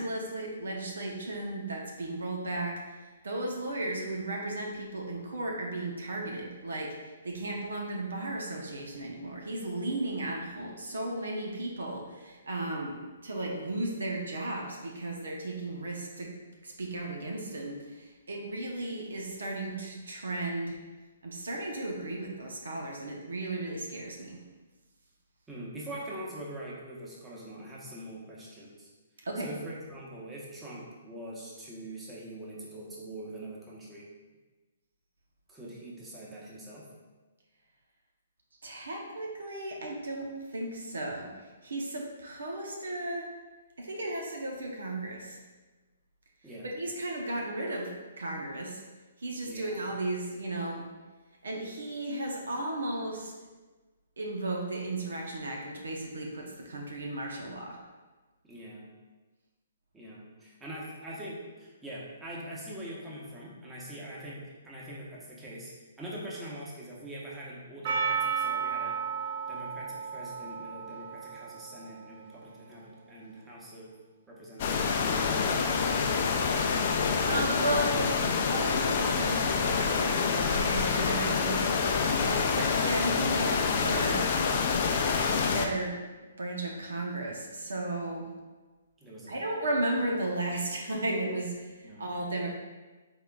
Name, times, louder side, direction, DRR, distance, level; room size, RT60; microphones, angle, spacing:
voice 1, 0.0-2.8 3.2-16.3 16.6-20.8 21.2-24.4 29.2-29.5 38.6-43.3 43.8-45.4 46.7-47.9 48.2-48.8 49.2-50.8 51.4-53.3 54.2-57.8 77.2-78.2 78.5-80.2 80.5-81.6 82.1-84.2 85.3-85.9 86.4-88.3 89.3-92.5, right 2 dB, 80° right, 0 dB, 0.8 m, -35 dB
voice 2, 25.5-28.9 29.4-34.1 35.5-36.9 46.4-46.7 49.4-49.7 58.4-58.9 59.9-65.7 66.0-69.0 69.5-74.0 74.3-75.5 89.0-89.5 91.8-92.0, right 1 dB, 10° right, -5 dB, 1.0 m, -43 dB
Percussion, 67.8-72.4, right 6 dB, 50° right, 0.8 m, -33 dB
sound 1, 74.6-85.7, left 5 dB, 45° left, 0.4 m, -27 dB
5.4 x 3.7 x 2.3 m, 1.3 s
hypercardioid pair, 135°, 0 cm